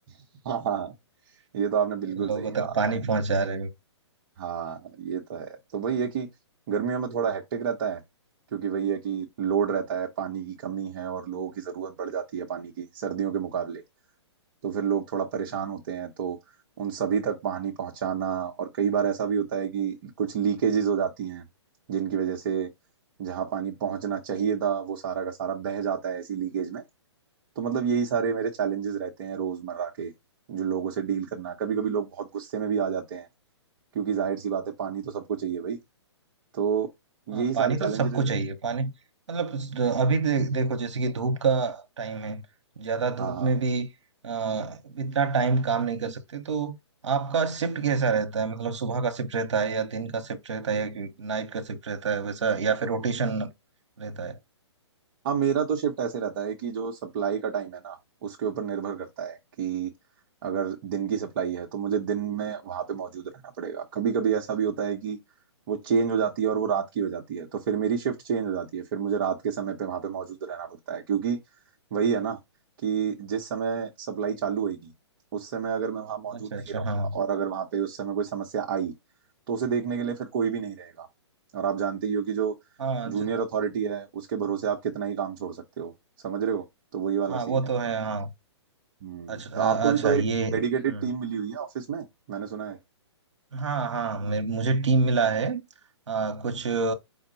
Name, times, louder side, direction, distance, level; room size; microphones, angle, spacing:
voice 1, 0.4-0.9 1.5-2.7 4.4-6.3 6.7-8.0 8.5-13.8 14.6-16.4 16.8-21.4 21.9-22.7 23.2-26.8 27.6-30.1 30.5-33.3 33.9-35.8 36.5-36.9 37.3-38.3 43.2-43.5 55.2-59.9 60.4-65.2 65.7-71.4 71.9-72.4 72.8-74.9 75.3-78.9 79.5-81.1 81.5-82.6 83.1-85.9 86.2-86.6 86.9-87.7 89.0-90.2 90.5-92.8, right 7 dB, 45° right, 0.9 m, -29 dB
voice 2, 2.2-3.7 37.3-38.9 39.3-42.4 42.8-43.9 44.2-46.8 47.0-53.5 54.0-54.4 76.3-77.1 82.8-83.3 87.3-88.3 89.3-90.6 90.9-91.0 93.5-95.6 96.1-96.9, right 4 dB, 80° right, 1.0 m, -27 dB
5.4 x 2.3 x 3.9 m
hypercardioid pair, 145°, 15 cm